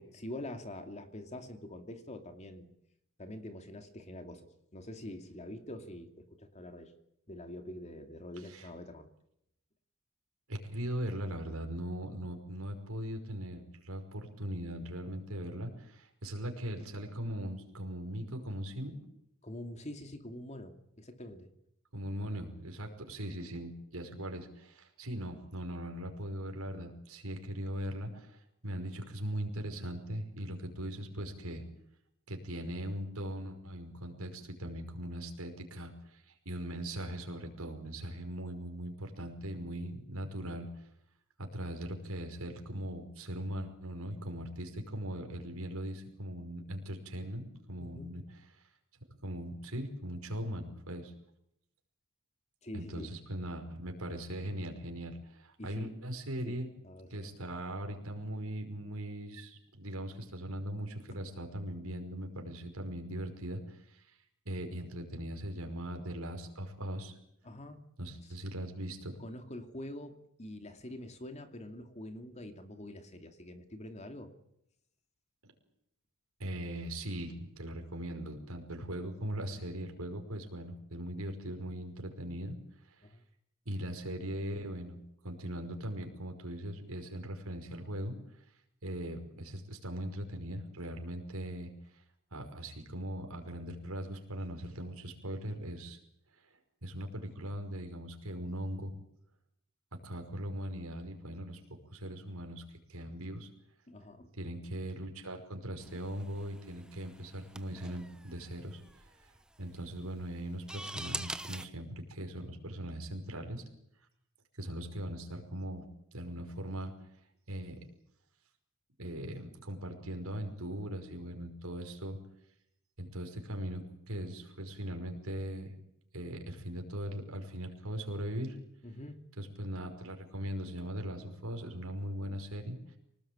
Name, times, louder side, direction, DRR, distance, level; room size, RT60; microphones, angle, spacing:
voice 1, 0.0-2.7 3.2-6.9 7.3-9.1 19.4-21.5 47.8-48.1 52.6-53.1 55.6-55.9 56.4-57.3 61.1-61.2 67.4-67.8 69.2-74.3 83.0-83.2 103.9-104.3 128.8-129.2, left 1 dB, 30° left, 7 dB, 2.5 m, -45 dB
voice 2, 8.4-8.7 10.5-19.0 21.9-31.6 32.3-40.9 41.4-48.4 49.2-51.1 52.7-56.7 57.1-64.2 64.5-67.1 68.0-69.1 76.4-82.6 82.9-83.0 83.7-85.0 85.2-88.1 88.8-92.0 92.3-96.0 96.5-98.9 99.9-101.6 101.9-102.6 102.9-103.5 104.4-109.3 109.6-113.6 114.5-115.8 116.1-116.9 117.5-117.8 119.0-122.2 123.0-125.7 126.1-128.6 129.4-133.0, equal, 80° right, 4 dB, 5.4 m, -40 dB
sound 1, 105.8-111.7, right 1 dB, 5° right, 1.1 m, -45 dB
25.5 x 19.5 x 8.8 m, 0.77 s
head